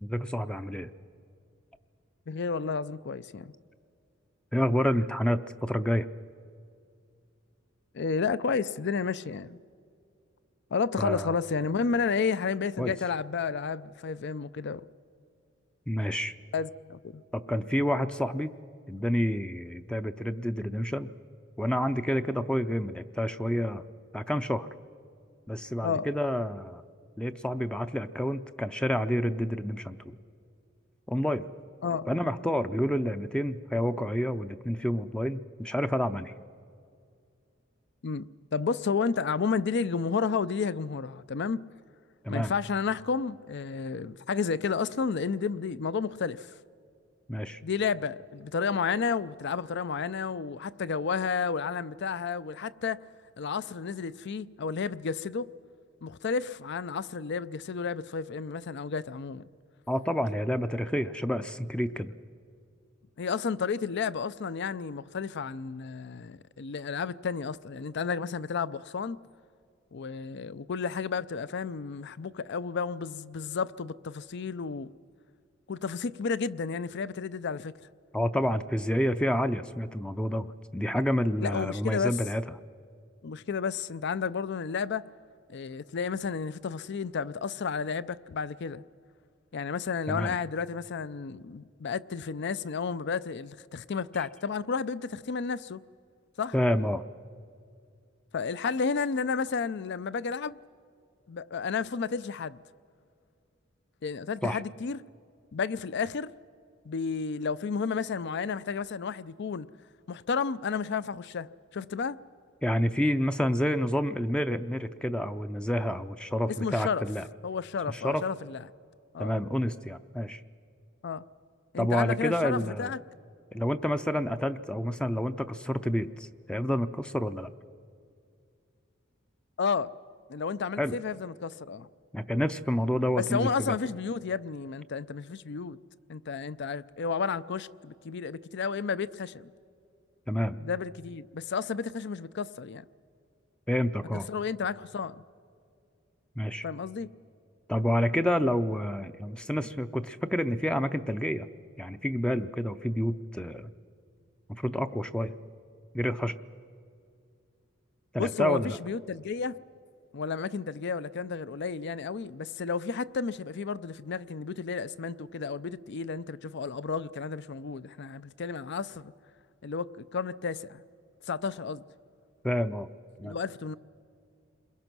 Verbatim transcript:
ازيك يا صاحبي عامل ايه؟ بخير والله العظيم كويس يعني. ايه اخبار الامتحانات الفترة الجاية؟ إيه لا كويس الدنيا ماشيه يعني. قربت اخلص آه خلاص يعني. المهم انا ايه حاليا بقيت رجعت كويس. العب بقى العاب خمسة ام وكده. ماشي. أز- وكده. طب كان في واحد صاحبي اداني لعبة ريد ديد ريديمشن، وانا عندي كده كده فايف ام لعبتها شوية بتاع كام شهر. بس بعد كده اه لقيت صاحبي بعت لي اكونت كان شاري عليه ريد ديد ريديمشن اتنين اونلاين. اه فانا محتار، بيقولوا اللعبتين هي واقعية والاتنين فيهم اونلاين، مش عارف العب انهي. امم طب بص، هو انت عموما دي ليها جمهورها ودي ليها جمهورها، تمام. ما تمام. ينفعش انا احكم آه، في حاجه زي كده اصلا، لان دي, دي موضوع مختلف. ماشي. دي لعبه بطريقه معينه وبتلعبها بطريقه معينه، وحتى جوها والعالم بتاعها وحتى العصر اللي نزلت فيه او اللي هي بتجسده مختلف عن العصر اللي هي بتجسده لعبه خمسة ام مثلا او جاتا عموما. اه طبعا هي لعبة تاريخية شبه اساسن كريد كده. هي اصلا طريقه اللعب اصلا يعني مختلفه عن آه، الالعاب التانية اصلا. يعني انت عندك مثلا بتلعب بحصان و... وكل حاجه بقى بتبقى فاهم محبوكه قوي بقى وبالز- بالظبط وبالتفاصيل، وكل تفاصيل كبيره جدا يعني في لعبه ريد ديد على فكره. اه طبعا الفيزيائية فيها عالية، سمعت الموضوع دوت، دي حاجة من لا ومش كده المميزات بس، بتاعتها. ومش كده بس، انت عندك برضو ان اللعبه آه، تلاقي مثلا ان في تفاصيل انت بتاثر على لعبك بعد كده. يعني مثلا لو انا تمام. قاعد دلوقتي مثلا بقتل في الناس من اول ما بدات التختيمه بتاعتي، طبعا كل واحد بيبدا تختيمه لنفسه، صح؟ فاهم اه. فالحل هنا ان انا مثلا لما باجي العب ب- انا المفروض ما اقتلش حد. يعني قتلت صح. حد كتير باجي في الاخر ب... لو في مهمه مثلا معينه محتاجه مثلا واحد يكون محترم، انا مش هينفع اخشها، شفت بقى؟ يعني في مثلا زي نظام الميرت الميرت كده، او النزاهة او الشرف اسمه بتاعك في اللعب. الشرف، هو اسمه الشرف، اه الشرف. شرف اللاعب. تمام، اه اونست يعني، ماشي. اه طب انت وعلى عندك هنا كده الشرف ال... بتاعك. لو انت مثلا قتلت، او مثلا لو انت كسرت بيت، هيفضل متكسر ولا لا؟ اه لو انت عملت حلو. سيف هيفضل متكسر، اه. انا كان نفسي في الموضوع دوت بس ينزل عموما في اصلا ما فيش بيتا. بيوت يا ابني، ما انت انت مش فيش بيوت، انت انت ع- هو عباره عن كشك بالكبير بالكتير قوي، اما بيت خشب. ده تمام. بالكتير، بس اصلا بيت الخشب مش بيتكسر يعني. فهمتك هكسره اه. ايه؟ انت معاك حصان. ماشي. فاهم قصدي؟ طب وعلى كده لو يعني، بس انا س- كنت فاكر ان في اماكن ثلجيه، يعني في جبال وكده وفي بيوت المفروض اقوى شويه غير الخشب. أنت بص، لعبتها هو ولا مفيش لا؟ بيوت ثلجيه ولا اماكن ثلجيه ولا الكلام ده غير قليل يعني قوي. بس لو في حتى مش هيبقى فيه برضه اللي في دماغك ان البيوت اللي هي الاسمنت وكده او البيوت التقيله اللي انت بتشوفها او الابراج، الكلام ده مش موجود. احنا بنتكلم عن عصر اللي هو القرن التاسع تسعتاشر قصدي، فاهم اه. اللي هو تمام. ألف وثمانمائة.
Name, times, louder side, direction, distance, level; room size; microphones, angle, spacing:
voice 1, 0.0-0.9 4.5-6.1 11.0-11.3 12.8-12.9 15.9-16.3 17.3-18.5 18.9-21.1 21.6-23.8 24.1-24.7 25.5-26.8 27.2-30.2 31.1-31.5 32.1-36.3 42.2-42.5 47.3-47.6 59.9-62.1 78.1-82.4 90.1-90.4 96.5-97.0 104.4-104.6 112.6-117.2 117.9-118.2 119.2-120.4 121.8-122.9 123.5-127.5 130.8-130.9 132.1-133.8 140.3-140.6 143.7-144.3 146.4-146.7 147.7-151.5 151.8-153.7 154.5-155.3 155.9-156.3 158.1-158.8 172.4-172.9 173.2-173.4, equal, 5° left, 0.5 m, -29 dB
voice 2, 2.3-3.5 7.9-9.6 10.7-14.8 16.5-17.2 25.8-26.1 31.8-32.1 38.0-41.6 42.3-46.5 47.6-53.0 53.4-55.5 56.0-59.4 63.2-69.2 69.9-74.9 75.7-77.8 81.4-82.2 83.2-85.0 85.5-88.8 89.5-95.8 96.4-96.5 98.3-100.6 101.3-102.6 104.0-105.0 105.5-106.3 106.8-109.7 110.1-112.2 116.5-117.0 117.4-118.6 119.1-119.4 121.0-121.2 121.7-123.0 129.6-129.9 130.3-131.9 133.2-135.8 136.1-139.5 140.6-142.8 144.3-145.2 146.6-147.1 158.2-159.6 160.1-169.1 169.6-170.8 171.3-171.8 173.2-173.8, left 5 dB, 60° left, 0.5 m, -32 dB
29.5 x 22.0 x 6.1 m
head